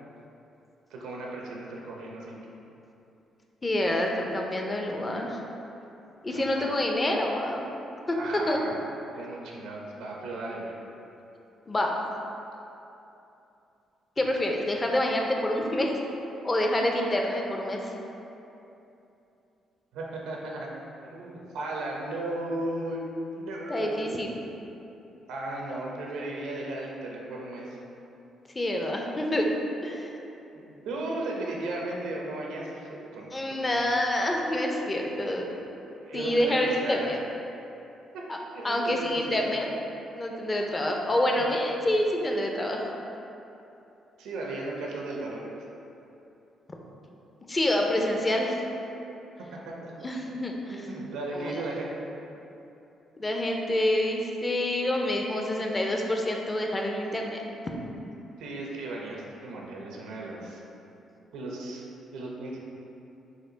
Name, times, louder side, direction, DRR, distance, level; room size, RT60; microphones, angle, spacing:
voice 1, 0.9-2.4 6.3-6.7 8.1-8.8 9.1-10.7 19.9-20.7 21.0-23.0 23.3-24.2 25.3-27.8 30.5-33.8 35.9-37.1 38.1-38.2 38.5-39.5 40.6-40.7 41.4-41.5 44.2-45.4 49.6-49.9 50.7-51.9 58.4-60.6 61.3-61.8 62.1-62.6, right 2 dB, 90° right, -2 dB, 0.6 m, -36 dB
voice 2, 3.6-5.4 6.2-7.6 8.1-8.2 8.5-8.6 11.7-12.0 14.2-15.9 16.4-17.8 23.7-24.3 28.6-29.5 29.8-30.1 33.3-35.5 36.1-37.2 38.3-38.4 38.6-39.7 40.2-42.9 47.5-48.6 50.0-50.9 51.3-51.5 53.2-57.4, left 1 dB, 25° left, 1 dB, 0.5 m, -27 dB
4.3 x 2.4 x 3.8 m, 2.9 s
cardioid pair, 90°, 0 cm